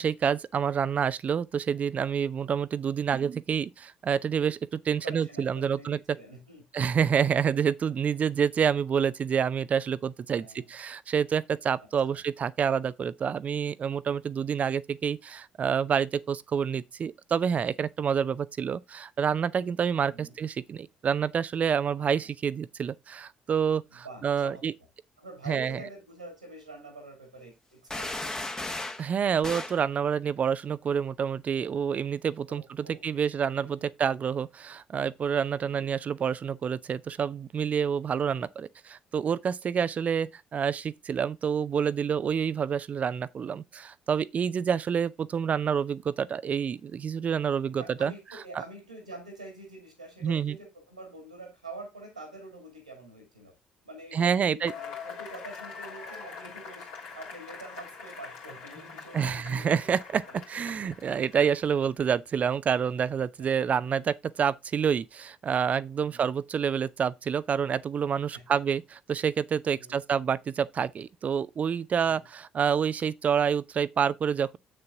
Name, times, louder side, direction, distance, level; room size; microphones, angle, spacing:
voice 1, 0.0-6.0 6.7-24.7 25.5-25.8 29.0-48.1 50.2-50.6 54.1-54.7 59.1-74.6, right 7 dB, 40° right, 0.5 m, -28 dB
voice 2, 5.0-6.6 10.4-10.7 12.1-12.2 20.1-20.4 23.9-24.6 25.2-28.3 32.5-33.9 47.8-53.5 53.9-59.9 60.3-60.6 63.4-63.7 66.0-66.3 68.3-68.6 69.7-70.0 72.0-72.3, right 2 dB, 85° right, 2.3 m, -46 dB
sound 1, 27.9-29.1 29.4-29.8, left 2 dB, 15° left, 1.3 m, -34 dB
Cheering / Applause / Crowd, 54.6-61.9, left 5 dB, 70° left, 2.8 m, -44 dB
8.0 x 6.7 x 3.7 m
figure-of-eight pair, 45°, 4 cm